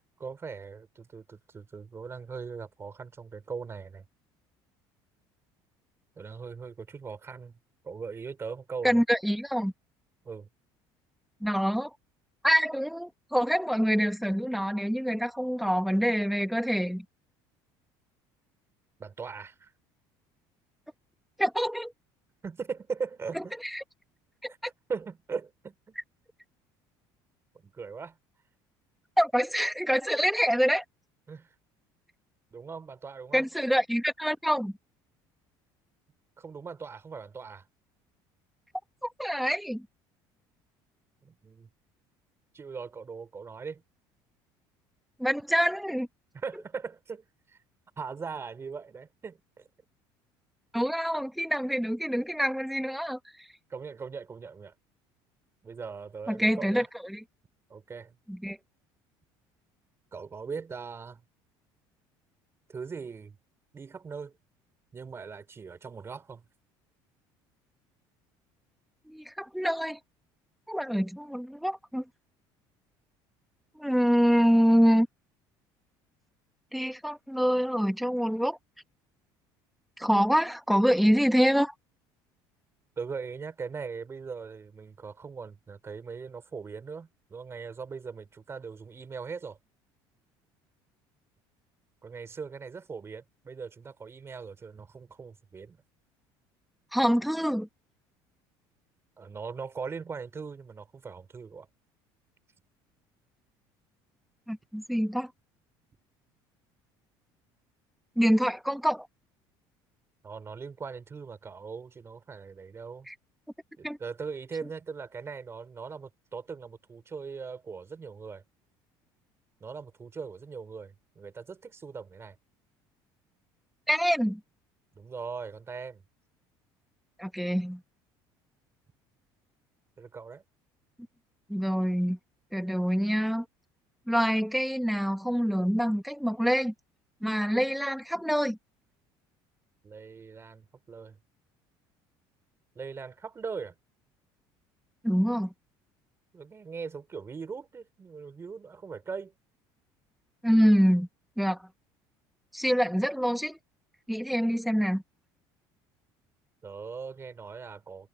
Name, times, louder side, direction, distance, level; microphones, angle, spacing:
voice 1, 0.2-4.0 6.2-7.6 7.8-9.0 10.2-10.5 19.0-19.7 22.4-23.5 24.5-24.6 24.9-26.0 27.6-28.2 31.3-31.5 32.5-33.5 36.4-37.6 41.2-41.7 42.5-43.8 46.3-47.6 48.0-49.6 53.7-54.7 55.6-56.9 57.7-58.2 60.1-61.2 62.7-63.4 63.7-64.3 64.9-66.4 83.0-89.6 92.0-95.8 99.2-101.7 110.2-113.1 113.8-118.4 119.6-122.4 124.9-126.0 130.0-130.4 139.8-141.2 142.7-143.7 146.3-149.3 156.6-158.1, right 5 dB, 25° right, 4.6 m, -40 dB
voice 2, 8.8-9.7 11.4-11.9 12.4-17.0 21.4-21.9 23.3-23.8 24.4-24.5 29.2-30.8 33.3-34.7 39.0-39.8 45.2-46.1 50.7-53.5 56.3-57.2 58.3-58.6 69.1-70.0 70.7-72.0 73.8-75.1 76.7-78.6 80.0-81.7 96.9-97.7 104.5-105.3 108.2-109.1 113.1-113.2 113.8-114.0 123.9-124.4 127.2-127.8 131.5-132.2 132.5-133.4 134.1-136.7 137.2-138.6 145.0-145.5 150.4-151.1 151.4-151.7 152.5-153.6 154.1-155.0, equal, ahead, 2.2 m, -26 dB
cardioid pair, 120°, 10 cm